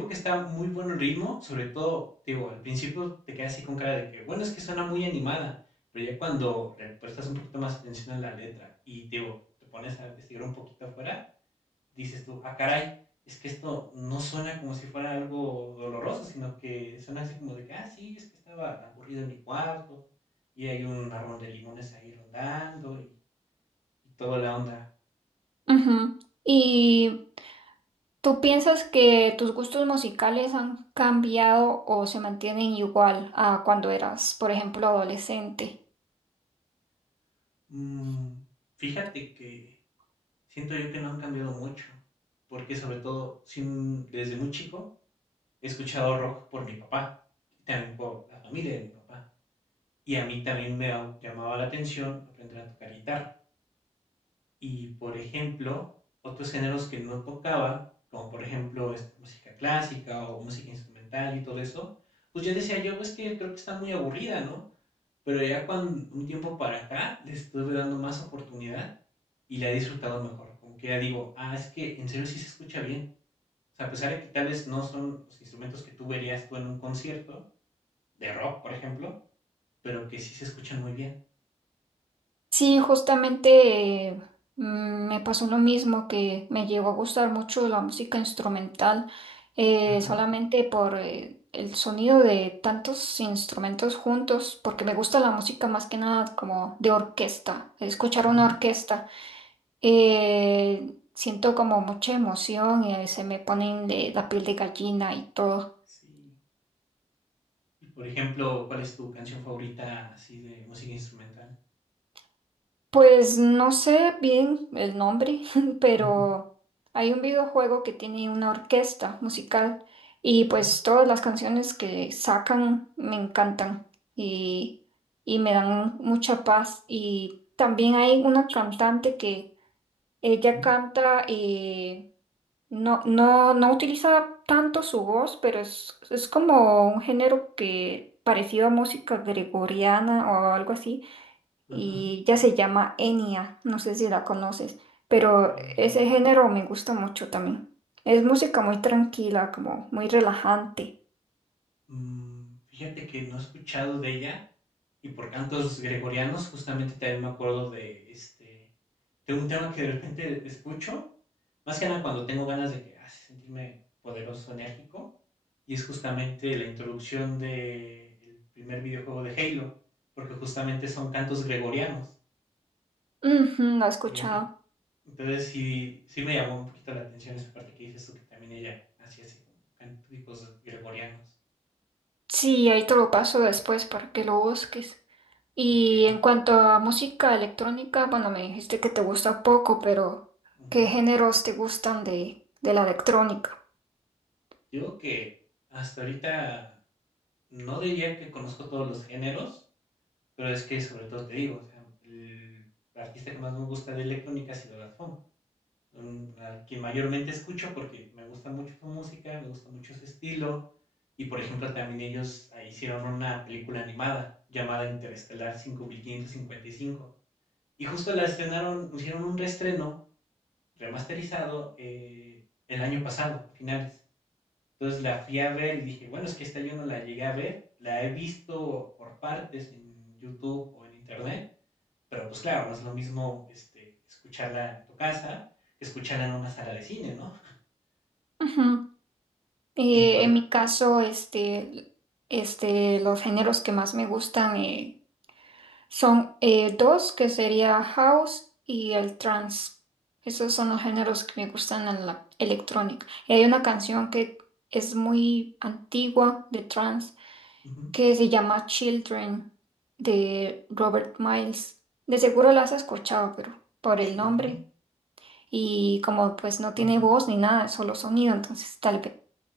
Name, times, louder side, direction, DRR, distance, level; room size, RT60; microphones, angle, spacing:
voice 1, 0.0-5.5 5.9-9.3 9.7-11.2 12.0-12.9 13.3-20.0 20.6-23.1 24.2-24.8 37.7-38.4 38.8-39.7 40.5-42.0 42.5-44.8 45.6-47.0 47.7-49.2 50.1-53.2 54.6-55.8 56.4-57.8 58.1-61.9 62.3-64.6 65.3-68.9 69.5-70.3 70.6-73.0 73.8-77.4 78.2-79.1 79.8-81.1 90.0-90.2 98.3-98.5 106.0-106.3 108.0-111.5 116.0-116.2 120.5-120.7 130.5-130.7 141.7-142.1 145.8-146.0 151.9-154.4 155.2-158.6 159.3-161.0 161.7-163.7 164.0-165.1 165.7-169.7 170.2-172.1 174.1-174.3 175.2-177.5 177.8-178.7 179.0-179.2 179.8-181.2 185.9-186.1 190.6-190.7 194.7-195.3 195.7-196.7 197.5-199.6 200.4-202.6 202.9-205.1 205.9-210.6 211.2-217.1 217.8-219.9 220.8-222.4 222.7-223.9 224.8-227.5 227.8-231.4 232.1-233.8 234.3-235.4 235.8-237.5 239.9-240.3 257.6-257.9 264.0-264.6 266.8-267.1, left 1 dB, 80° left, -3 dB, 1.2 m, -34 dB
voice 2, 25.7-26.1 26.5-27.2 27.4-27.6 28.2-35.7 82.5-84.3 84.6-91.3 91.5-99.5 99.8-100.9 101.2-105.6 112.9-116.4 116.9-119.7 120.2-123.8 124.2-124.7 125.3-127.3 127.6-129.4 130.2-132.0 132.7-134.2 134.5-138.0 138.3-141.3 141.7-144.7 145.1-147.6 148.1-150.9 173.2-174.5 182.3-184.9 185.6-190.2 190.7-192.3 192.6-193.4 238.4-238.8 239.8-241.8 242.3-244.9 245.9-248.4 248.7-249.7 250.3-254.3 254.7-257.5 257.9-259.4 260.0-261.7 262.1-263.6 263.8-264.6 265.5-269.1, right 3 dB, 50° right, 9 dB, 0.4 m, -23 dB
2.9 x 2.6 x 2.6 m, 0.42 s
wide cardioid pair, 55°, 12 cm